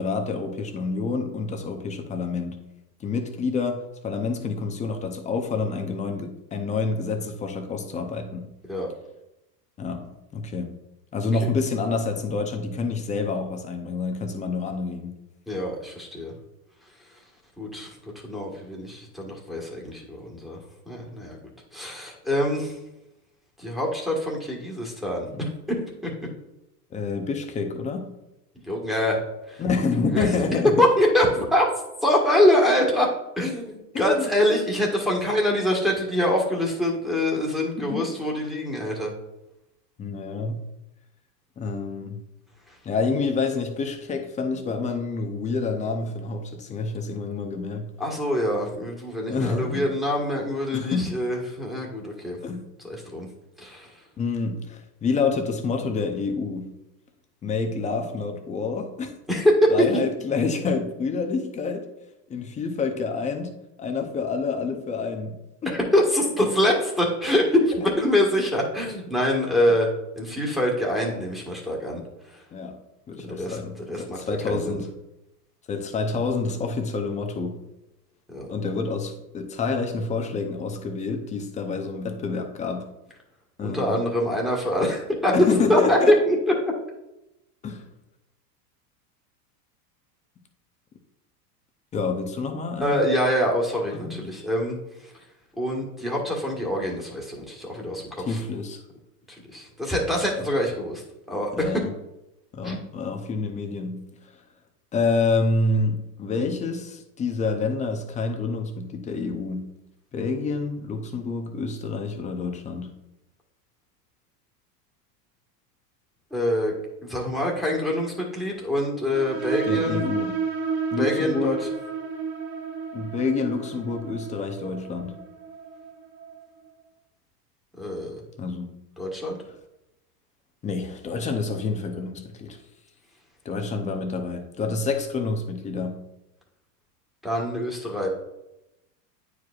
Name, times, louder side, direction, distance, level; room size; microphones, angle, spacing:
voice 1, 0.0-2.6 3.0-8.5 9.8-10.8 11.1-15.1 25.3-25.4 26.9-28.1 29.6-30.7 33.9-34.2 34.5-34.8 37.8-38.1 40.0-40.6 41.6-42.2 42.8-47.9 49.3-49.9 50.7-51.2 52.4-52.7 54.2-56.7 57.4-59.1 59.7-61.9 62.3-65.7 72.5-72.8 73.1-74.9 75.7-77.6 78.5-82.9 83.6-84.0 85.3-86.2 87.6-87.9 91.9-93.0 94.0-94.2 98.3-98.8 101.5-101.9 102.5-104.0 104.9-109.7 110.1-112.9 119.7-120.4 120.9-121.6 122.9-125.2 128.4-128.7 130.6-132.6 133.4-136.0, left 4 dB, 15° left, 0.5 m, -28 dB
voice 2, 15.5-16.3 17.6-17.9 18.2-20.6 20.9-21.4 21.7-22.8 23.6-26.1 28.6-29.2 29.5-29.6 30.1-30.2 30.8-31.7 32.0-33.1 33.4-39.1 48.0-52.4 52.8-53.3 53.6-54.0 59.3-59.9 65.7-69.9 70.1-72.4 73.2-73.6 73.9-74.8 78.3-78.5 83.6-85.3 85.7-86.4 92.8-94.8 95.0-95.1 95.6-98.4 99.5-101.0 101.3-101.7 102.6-102.8 116.3-116.7 117.0-120.0 121.0-121.6 127.8-128.2 129.0-129.4 137.2-138.1, left 1 dB, ahead, 1.5 m, -24 dB
sound 1, 119.1-126.4, right 5 dB, 90° right, 1.4 m, -31 dB
9.3 x 4.8 x 2.4 m
hypercardioid pair, 120°, 49 cm